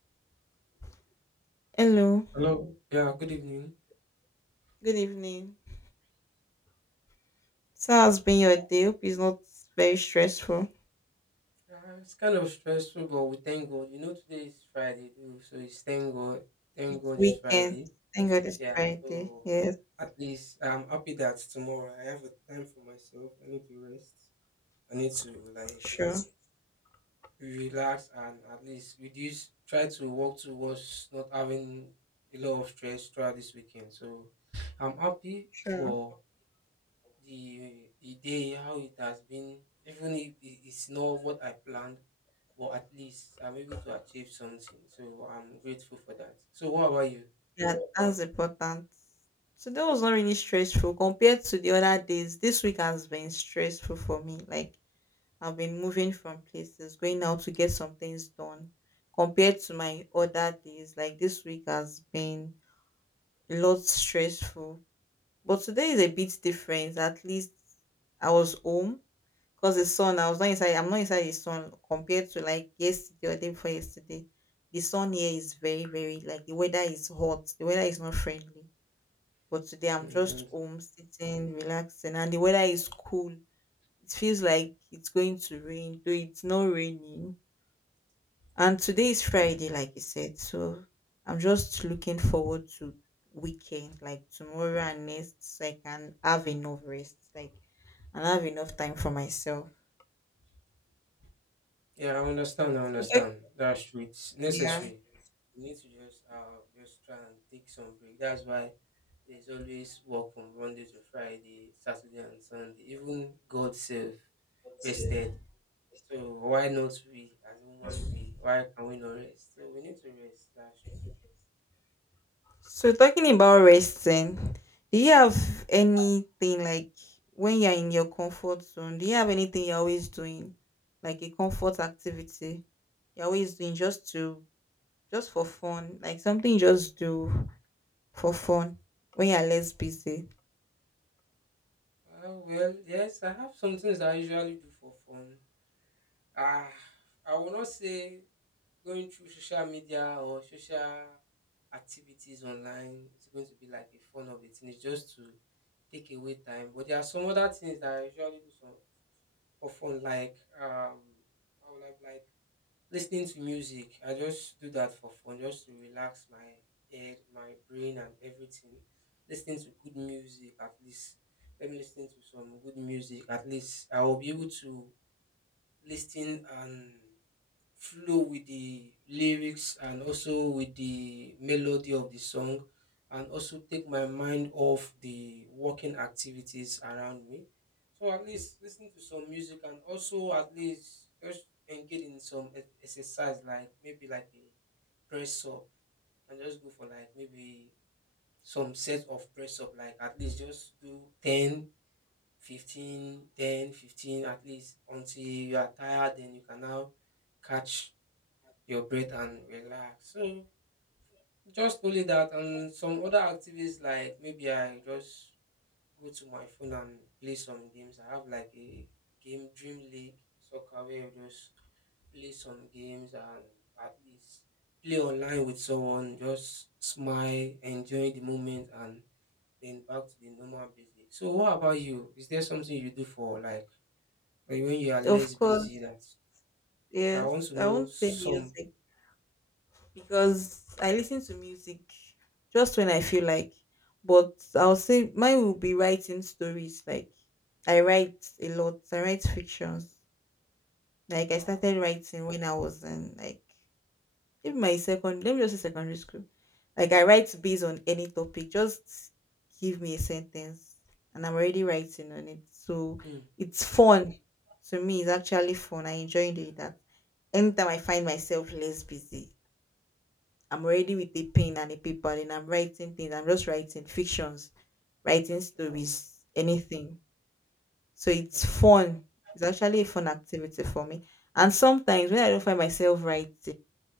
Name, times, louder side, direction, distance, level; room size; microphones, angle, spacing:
voice 1, 1.8-2.2 4.8-5.5 7.9-9.4 9.8-10.7 17.2-17.7 18.1-19.7 25.8-26.2 35.7-35.9 43.7-43.8 47.6-48.8 49.7-54.7 55.4-58.7 59.2-62.5 63.5-64.8 65.5-67.4 68.2-69.0 69.6-74.2 74.7-78.6 79.5-80.8 81.2-83.4 84.1-84.7 85.1-87.3 88.6-90.8 91.3-92.9 93.3-95.2 95.6-97.1 97.3-97.5 98.1-99.7 103.1-103.3 104.5-104.9 114.8-115.1 117.8-118.2 122.7-124.5 124.9-126.8 127.4-130.5 131.0-132.6 133.2-134.4 135.1-137.5 138.2-138.7 139.2-140.2 235.0-235.7 236.9-237.3 237.6-238.4 240.1-240.5 240.8-242.0 242.5-243.4 244.0-244.3 244.5-247.0 247.6-248.1 248.4-249.8 251.1-253.3 254.4-256.2 256.8-258.7 259.6-260.6 261.1-262.4 262.7-263.0 263.4-264.1 264.7-266.7 267.3-269.2 270.5-274.5 275.0-276.0 276.4-276.9 278.0-279.0 279.4-281.0 281.3-283.5, left 1 dB, 15° left, 0.5 m, -27 dB
voice 2, 2.3-3.7 8.6-8.7 11.7-16.4 16.8-17.9 18.6-19.4 20.2-24.0 24.9-25.8 27.4-31.9 32.3-34.3 34.5-35.5 35.8-36.1 37.3-39.6 39.9-42.0 42.6-44.6 45.0-45.8 46.1-47.3 80.0-80.5 102.0-105.0 105.5-108.7 109.3-110.9 111.1-114.1 114.8-115.3 116.1-120.7 125.9-126.1 142.1-145.4 146.4-146.9 147.2-148.2 148.8-151.2 151.7-151.8 152.3-153.1 153.3-153.8 154.1-155.3 155.9-158.8 159.6-161.0 161.6-162.2 162.9-166.5 166.9-168.8 169.3-171.1 171.6-172.1 172.3-174.9 175.8-177.0 177.8-182.6 183.1-187.4 188.0-191.4 191.7-194.4 195.1-195.6 196.3-197.7 198.5-201.6 202.4-206.9 207.4-207.9 208.7-210.4 211.5-215.3 216.0-218.8 219.2-220.1 220.5-221.5 222.1-223.5 223.8-223.9 224.8-229.0 229.6-230.7 231.1-233.6 234.5-235.9 237.1-238.5 251.3-251.6 263.0-263.3 275.7-275.8, equal, 75° right, 2.0 m, -35 dB
5.1 x 2.3 x 3.5 m
head